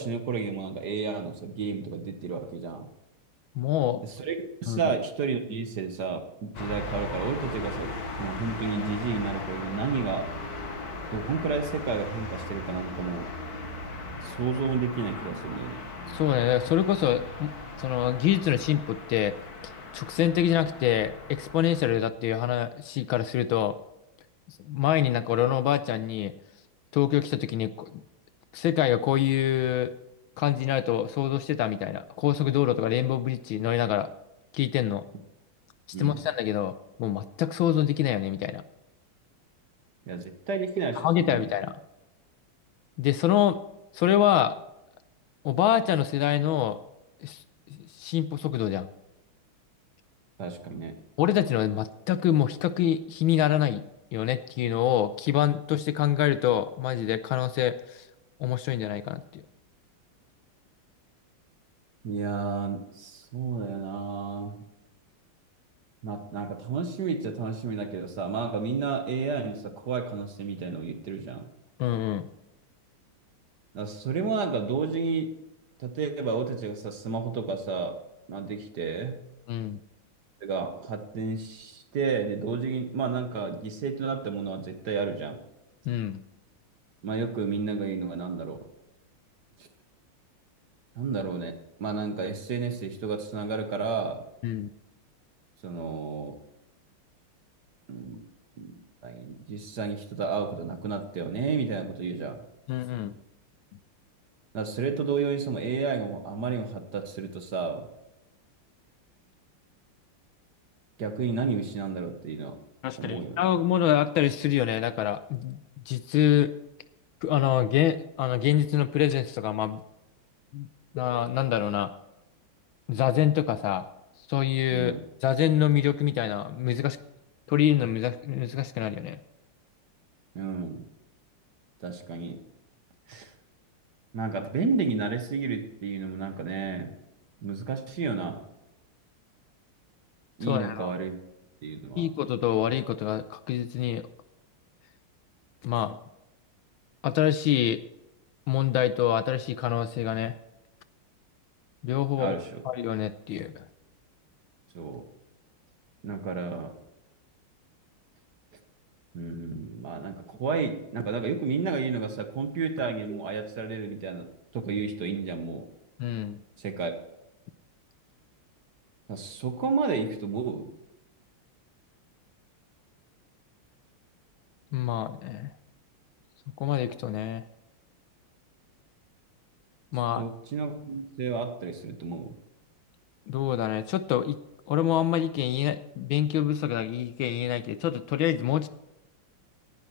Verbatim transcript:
の頃にもなんか エーアール のさ、ゲームとか出てるわけじゃん。でもそれがう、さ、一人の人生でさ、時代変わるから、俺たちがさ、もう本当にじじいになる頃に何が、どんくらい世界が変化してるかなんかもう想像もできない気がするね。そうね、それこそ、その技術の進歩って直線的じゃなくてエクスポネンシャルだっていう話からすると、前になんか俺のおばあちゃんに東京来た時にこ世界がこういう感じになると想像してたみたいな、高速道路とかレインボーブリッジ乗りながら聞いてんの、質問したんだけど、もう全く想像できないよねみたいな。いや、絶対できないでしょ、ハゲたよみたいな。で、その、それは、おばあちゃんの世代のし進歩速度じゃん。確かにね。俺たちのは全くもう比較比にならないよねっていうのを基盤として考えると、マジで可能性面白いんじゃないかなっていう。いやー、そうだよな。まあ、なんか楽しみっちゃ楽しみだけどさ、まあなんかみんな エーアイ のさ、怖い可能性みたいなのを言ってるじゃん。だかうんうん。らそれもなんか同時に、例えば俺たちがさ、スマホとかさ、まあ、できて、うん。それが発展して、で、同時に、まあなんか犠牲となったものは絶対あるじゃん。うん。まあよくみんなが言うのがなんだろう。なんだろうね。まあなんか エスエヌエス で人がつながるから、うん。その、うん、実際に人と会うことなくなったよね、みたいなこと言うじゃん。だかうんうん。らそれと同様にその エーアイ がもうあまりにも発達するとさ、逆に何を失うんだろうっていうのは確かに。思うよね。合うものがあったりするよね。だから、実、あの、現、あの、現実のプレゼンスとか、まあ、な、なんだろうな。座禅とかさ、そういうう座禅の魅力みたいな、難しく、取り入れるのむず難しくなるよね。ん。うん。確かに。なんか便利になりすぎるっていうのもなんかね、難しいよな。いいのかそうだよ。悪いっていうのいいは。ことと悪いことが確実に、まあ、新しい問題と新しい可能性がね、両方あるでしょ。あるよねっていう。そう。だから、うん、まあなんか怖い、なんか、なんかよくみんなが言うのがさ、コンピューターにもう操られるみたいなとか言う人いいんじゃん、もう、うん。世界。そこまで行くともまあね。そこまでいくとね。う、まあ、そっちの可能性はあったりすると思どうだね。ちょっとい、俺もあんまり意見言えない、勉強不足だから意見言えないけど、ちょっととりあえずもうちょっと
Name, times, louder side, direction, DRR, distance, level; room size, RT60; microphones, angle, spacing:
voice 1, 0.0-2.9 4.0-7.9 8.2-10.3 11.1-13.3 14.2-15.8 35.9-36.2 40.1-41.5 50.4-51.0 62.0-64.6 66.0-71.5 73.7-75.4 75.8-78.0 78.3-79.2 80.4-85.4 87.0-88.6 89.6-89.7 90.9-94.2 95.6-96.4 97.9-98.2 98.6-98.7 99.0-102.4 104.5-107.9 111.0-112.6 113.0-113.4 124.7-125.0 130.3-130.9 131.8-132.4 133.1-133.3 134.1-136.9 137.4-138.4 140.4-141.2 141.6-142.1 152.2-152.6 154.7-155.0 156.0-156.7 159.1-164.3 164.5-165.7 166.6-166.9 169.1-170.7 179.9-182.3, right 5 dB, 55° right, 7 dB, 1.5 m, -31 dB
voice 2, 3.6-4.1 4.7-4.8 16.1-17.5 17.8-19.3 19.6-23.8 24.5-26.3 26.9-28.0 28.5-29.9 30.4-34.1 34.5-35.0 36.0-36.7 37.0-38.6 41.0-41.7 43.0-43.6 43.9-44.5 45.4-46.8 47.2-47.4 47.8-48.9 51.2-53.8 54.1-58.0 58.4-59.4 71.8-72.3 79.5-79.8 85.9-86.2 94.4-94.7 102.7-103.1 112.8-115.6 115.9-116.5 117.2-119.8 120.5-120.7 120.9-121.9 122.9-123.9 124.3-124.9 125.2-127.0 127.5-129.2 140.5-140.9 142.0-144.1 145.6-146.0 147.0-147.8 148.5-150.4 151.8-152.4 152.7-153.7 166.0-166.4 174.7-175.5 176.6-177.4 179.9-180.2 183.3-184.4 184.7-188.7, left 11 dB, 75° left, 13 dB, 1.3 m, -26 dB
sound 1, 6.5-21.9, left 2 dB, 50° left, 1.8 m, -38 dB
17.5 x 10.5 x 3.1 m, 0.91 s
omnidirectional pair, 2.3 m